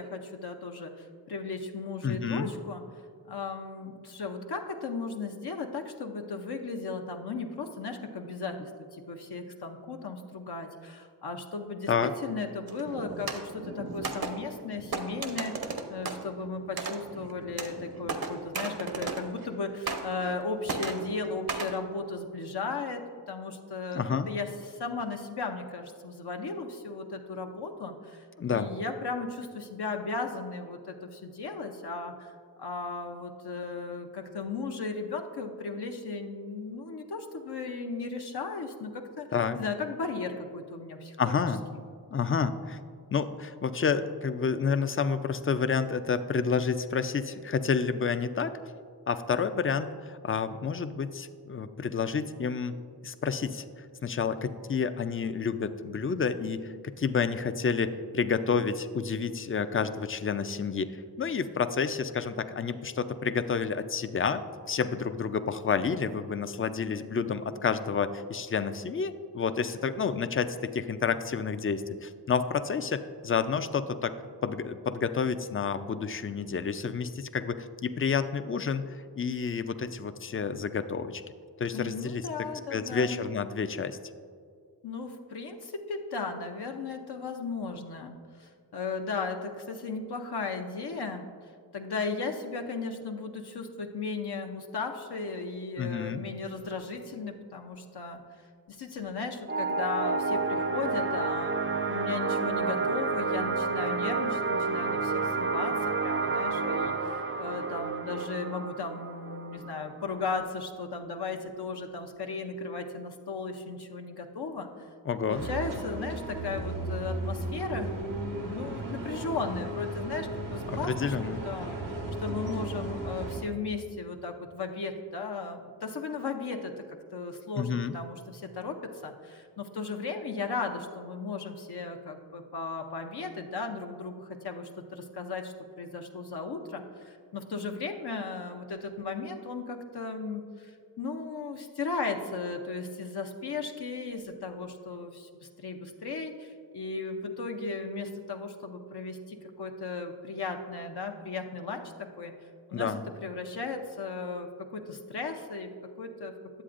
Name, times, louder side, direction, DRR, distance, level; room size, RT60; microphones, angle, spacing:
voice 1, 0.0-2.8 3.3-39.3 39.5-41.4 41.7-41.8 81.7-83.2 84.8-91.3 91.7-98.2 98.7-101.5 101.9-114.7 115.3-121.1 121.4-126.8 127.1-145.3 145.6-152.3 152.7-152.9 153.2-155.7 156.0-156.3, left 4 dB, 65° left, 3 dB, 0.7 m, -36 dB
voice 2, 2.0-2.5 11.9-12.1 23.9-24.3 28.4-28.7 39.3-39.6 41.2-41.6 42.1-42.8 43.1-48.5 49.1-52.8 53.0-64.4 64.7-74.1 74.4-81.2 81.6-84.0 95.8-96.2 115.1-115.5 120.7-121.4 127.6-128.0 152.7-153.0, left 6 dB, 30° left, 11 dB, 0.4 m, -30 dB
sound 1, 12.7-19.6 19.9-20.4 20.7-21.8, right 4 dB, 55° right, 0.8 m, -36 dB
sound 2, 99.5-110.5, right 4 dB, 30° right, 0.4 m, -30 dB
sound 3, 115.3-123.4, right 2 dB, 85° right, 1.2 m, -35 dB
10.0 x 7.6 x 2.5 m, 2.2 s
cardioid pair, 40°, 42 cm